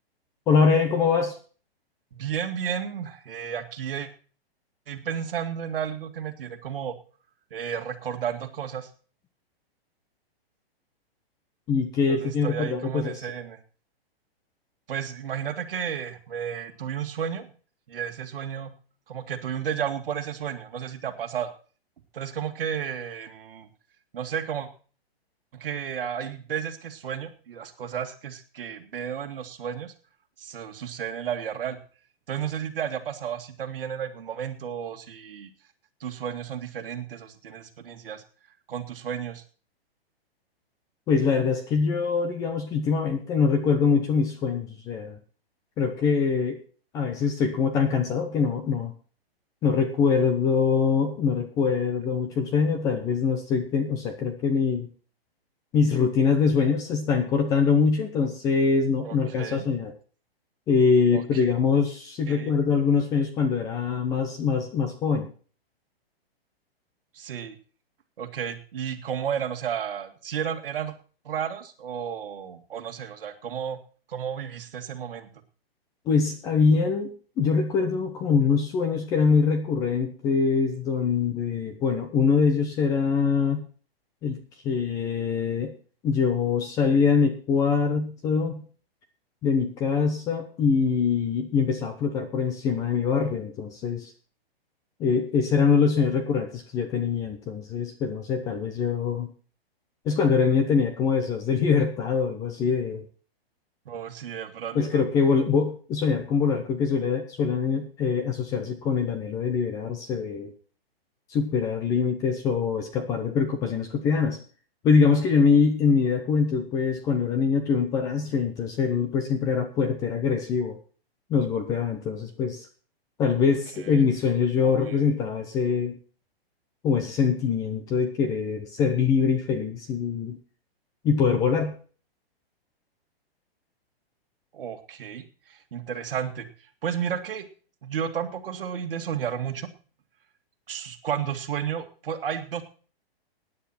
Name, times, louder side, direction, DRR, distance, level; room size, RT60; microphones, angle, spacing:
voice 1, 0.5-1.3 11.7-13.2 41.1-45.2 45.8-46.6 46.9-48.9 49.6-54.9 55.7-59.9 60.7-65.3 76.1-77.1 77.4-83.7 84.2-85.7 86.0-88.6 89.4-94.1 95.0-99.3 100.0-103.0 104.7-110.5 111.3-114.4 114.8-120.8 121.3-122.7 123.2-126.0 126.8-130.4 131.0-131.8, left 5 dB, 10° left, 6 dB, 0.7 m, -24 dB
voice 2, 2.1-4.1 4.9-7.0 7.5-8.9 12.1-13.6 14.9-17.5 17.9-18.7 19.1-21.5 22.1-23.7 24.1-24.7 25.5-29.9 30.4-31.8 32.3-35.5 36.0-38.2 38.7-39.4 59.0-59.6 61.1-61.4 62.3-62.6 67.1-67.6 68.2-70.9 71.2-73.8 74.1-75.3 103.9-105.0 123.7-124.1 124.6-125.0 134.5-137.5 137.8-139.7 140.7-142.6, right 8 dB, 60° right, 6 dB, 2.2 m, -32 dB
16.5 x 9.8 x 4.4 m, 0.39 s
hypercardioid pair, 165°, 31 cm